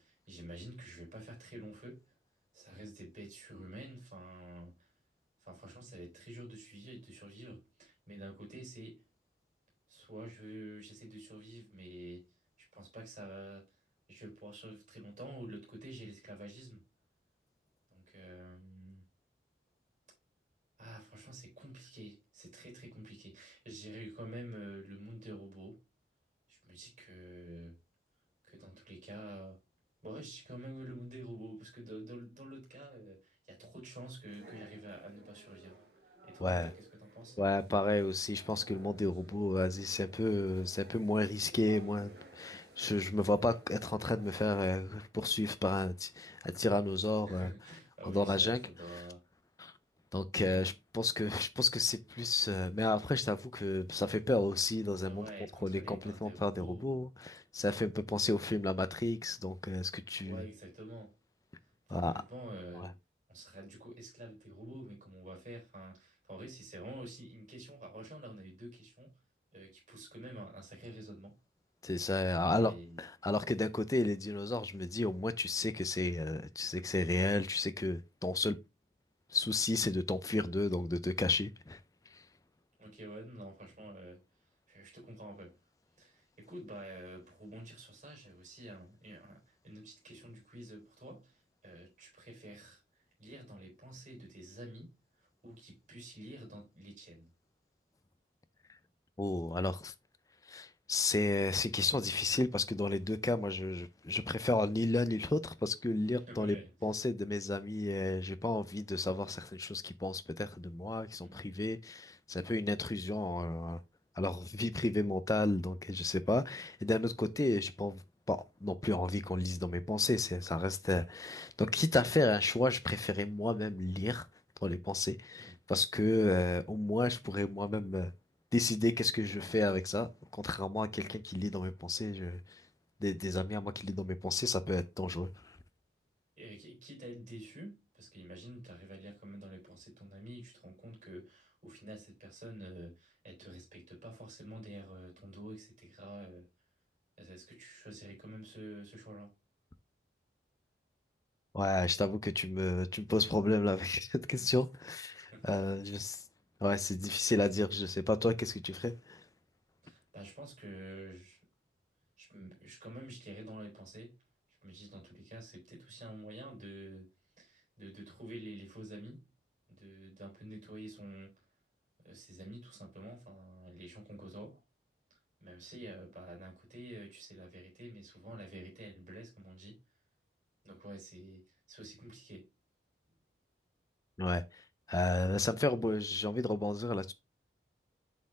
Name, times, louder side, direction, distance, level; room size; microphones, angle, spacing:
voice 1, 0.0-2.1 2.5-4.9 5.4-9.0 9.9-12.2 12.7-13.6 14.1-16.8 17.9-19.0 20.8-25.8 26.5-27.8 28.4-29.6 30.0-35.8 36.2-37.4 47.3-49.2 50.4-50.7 55.0-57.0 58.4-58.5 60.2-61.1 61.9-62.9 63.3-69.2 69.5-71.4 72.3-73.0 76.0-76.2 82.8-84.2 84.7-85.6 86.0-92.8 93.2-97.3 101.7-101.9 106.3-106.9 111.2-111.4 125.4-125.5 131.0-131.2 136.4-146.5 147.2-149.3 154.3-154.5 155.3-155.5 159.8-161.4 162.2-164.2 164.6-167.1 167.4-169.3 169.7-171.3 172.0-174.6 175.1-179.8 180.6-182.5, right 1 dB, 40° right, 3.8 m, -49 dB
sound 1, 34.3-44.7, right 2 dB, 60° right, 1.4 m, -56 dB
voice 2, 36.4-36.7 37.4-47.5 48.0-48.6 48.9-49.0 49.6-49.7 50.1-55.2 55.6-60.4 61.9-62.1 62.8-62.9 71.8-78.6 79.3-81.8 82.1-82.2 99.2-99.9 100.5-106.6 106.8-113.8 114.2-124.3 124.6-128.1 128.5-130.1 130.3-132.6 133.0-135.6 151.5-156.2 156.6-159.2 184.2-187.1, left 2 dB, 20° left, 0.4 m, -32 dB
7.5 x 4.4 x 3.6 m
head